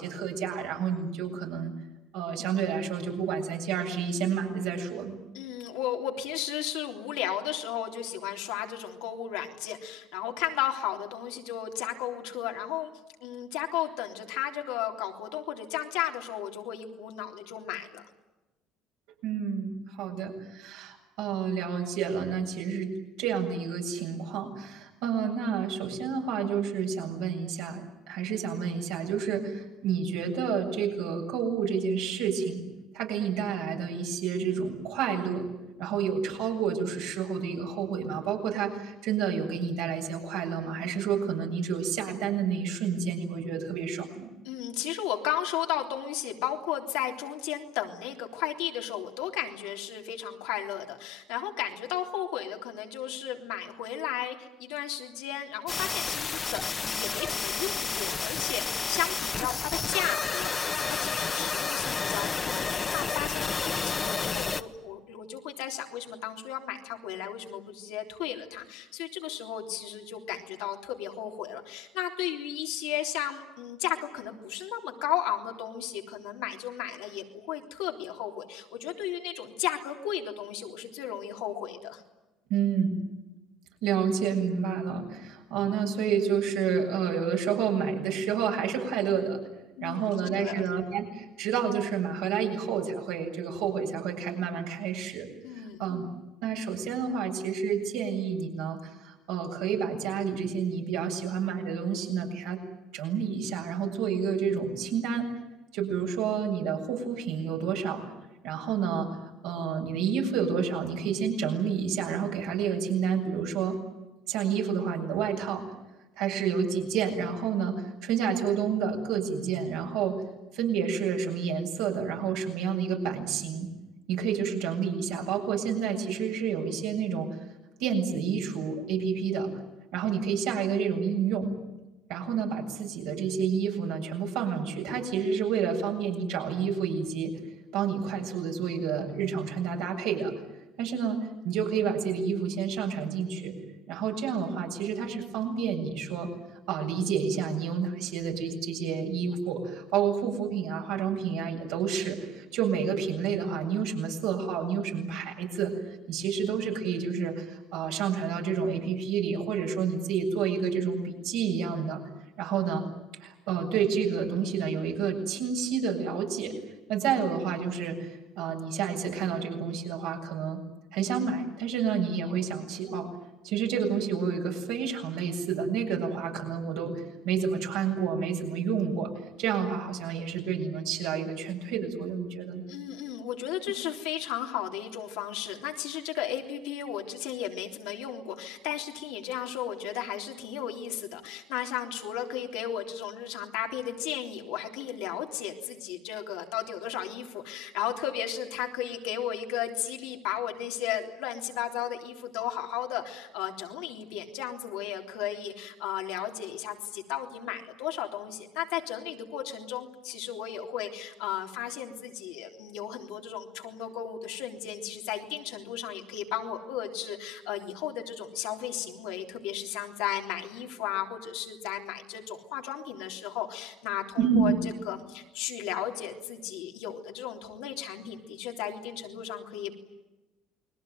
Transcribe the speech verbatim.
些特价，然后你就可能，呃，相对来说就不管三七二十一，先买了再说呢？嗯，我我平时是无聊的时候就喜欢刷这种购物软件，然后看到好的东西就加购物车，然后嗯，加购等着它这个搞活动或者降价的时候，我就会一股脑的就买了。嗯，好的。哦，了解了，那其实是这样的一个情况。呃，那首先的话就是想问一下还是想问一下，就是你觉得这个购物这件事情，它给你带来的一些这种快乐，然后有超过就是事后的一个后悔吗？包括它真的有给你带来一些快乐吗？还是说可能你只有下单的那一瞬间，你会觉得特别爽呢？嗯，其实我刚收到东西，包括在中间等那个快递的时候，我都感觉是非常快乐的。然后感觉到后悔的，可能就是买回来一段时间，然后发现其实等也没怎么用过，而且相比较它的价格，它这个实用性比较低，那发现这个情况我我就会在想，为什么当初要买它回来，为什么不直接退了它？所以这个时候其实就感觉到特别后悔了。那对于一些像嗯价格可能不是那么高昂的东西，可能买就买了，也不会特别后悔。我觉得对于那种价格贵的东西，我是最容易后悔的。嗯，了解明白了。哦，那所以就是呃，有的时候买的时候还是快乐的，然后呢，但是呢，它直到就是买回来以后才会这个后悔才会开慢慢开始。嗯嗯，那首先的话，其实建议你呢，呃，可以把家里这些你比较喜欢买的东西呢，给它整理一下，然后做一个这种清单。就比如说你的护肤品有多少，然后呢，呃，你的衣服有多少，你可以先整理一下，然后给它列个清单。比如说像衣服的话，你的外套它是有几件，然后呢，春夏秋冬的各几件，然后分别是什么颜色的，然后什么样的一个版型，你可以就是整理一下。包括现在其实是有一些那种电子衣橱 A P P 的，然后你可以下一个这种应用，然后呢，把自己的这些衣服呢全部放上去。它其实是为了方便你找衣服，以及帮你快速的做一个日常穿搭搭配的。但是呢，你就可以把自己的衣服先上传进去，然后这样的话，其实它是方便你说啊、理解一下你有哪些的这这些衣服，包括护肤品啊、化妆品啊也都是。就每个品类的话，你有什么色号，你有什么牌子，你其实都是可以就是呃上传到这种 A P P 里，或者说你自己做一个这种笔记一样的，然后呢，呃对这个东西呢有一个清晰的了解。那再有的话就是，呃，你下一次看到这个东西的话，可能很想买，但是呢，你也会想起哦，其实这个东西我有一个非常类似的，那个的话可能我都没怎么穿过，没怎么用过，这样的话好像也是对你能起到一个劝退的作用，你觉得呢？嗯嗯，我觉得这是非常好的一种方式。那其实这个 A P P 我之前也没怎么用过，但是听你这样说，我觉得还是挺有意思的。那像除了可以给我这种日常搭配的建议，我还可以了解自己这个到底有多少衣服，然后特别是它可以给我一个激励，把我那些乱七八糟的衣服都好好的呃整理一遍，这样子我也可以呃了解一下自己到底买了多少东西。那在整理的过程中，其实我也会呃发现自己嗯有很多这种冲动购物的瞬间，其实在一定程度上也可以帮我遏制呃以后的这种消费行为，特别是像在买衣服啊，或者是在买这种化妆品的时候，那通过这个去了解自己有的这种同类产品，的确在一定程度上可以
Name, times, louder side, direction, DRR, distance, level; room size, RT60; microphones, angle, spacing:
voice 1, 0.0-1.7 2.1-5.2 19.2-22.9 23.2-32.6 32.9-35.5 35.8-44.3 82.5-83.0 83.8-89.4 89.8-95.3 95.5-96.0 96.4-102.6 102.9-105.3 105.7-108.0 108.4-113.8 114.3-115.6 116.2-120.2 120.5-123.7 124.1-127.4 127.8-129.5 129.9-131.5 132.1-137.3 137.7-140.3 140.8-141.2 141.4-143.6 143.9-146.3 146.7-162.0 162.4-162.8 163.2-166.5 166.9-168.1 168.4-170.6 170.9-173.1 173.4-179.1 179.4-182.6 224.1-224.6, right 7 dB, 80° right, 1 dB, 7.6 m, -29 dB
voice 2, 5.3-12.9 13.2-18.0 44.5-82.0 89.8-90.7 95.4-95.8 182.7-224.5 224.9-229.7, left 11 dB, 90° left, 3 dB, 3.5 m, -34 dB
sound 1, 55.7-64.6, left 5 dB, 30° left, 1.5 m, -31 dB
29.0 x 21.5 x 9.3 m, 1.1 s
cardioid pair, 110°, 0 cm